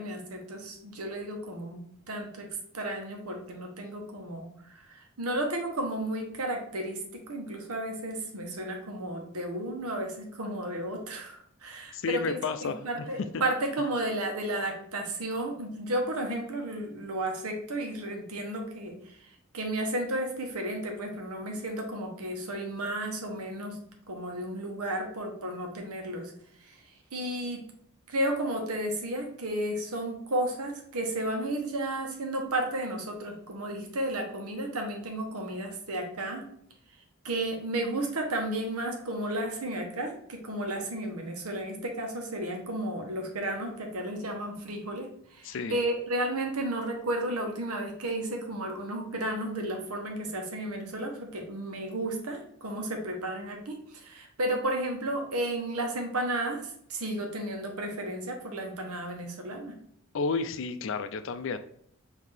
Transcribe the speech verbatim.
Mi acento es, yo le digo como un tanto extraño porque no tengo como, no lo tengo como muy característico, incluso a veces me suena como de uno, a veces como de otro. Sí, Pero me pienso que pasa. parte, parte como de la, de la adaptación. Yo, por ejemplo, lo acepto y entiendo que, que mi acento es diferente, pues, pero no me siento como que soy más o menos como de un lugar por, por no tenerlos. Y creo, como te decía, que son cosas que se van a ir ya siendo parte de nosotros. Como dijiste de la comida, también tengo comidas de acá que me gusta también más como la hacen acá que como la hacen en Venezuela. En este caso serían como los granos que acá les llaman frijoles. Sí. Eh, realmente no recuerdo la última vez que hice como algunos granos de la forma en que se hacen en Venezuela porque me gusta cómo se preparan aquí. Pero por ejemplo, en las empanadas sigo teniendo preferencia por la empanada venezolana. Uy, sí, claro, yo también.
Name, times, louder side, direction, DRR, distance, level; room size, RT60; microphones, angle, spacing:
voice 1, 0.0-2.5 2.7-23.8 24.1-26.3 26.6-27.6 28.1-36.4 37.2-59.7, right 1 dB, 90° right, 2 dB, 1.0 m, -33 dB
voice 2, 11.9-12.9 45.4-45.8 60.1-61.6, left 4 dB, 55° left, 10 dB, 0.4 m, -31 dB
5.4 x 2.8 x 3.3 m, 0.68 s
head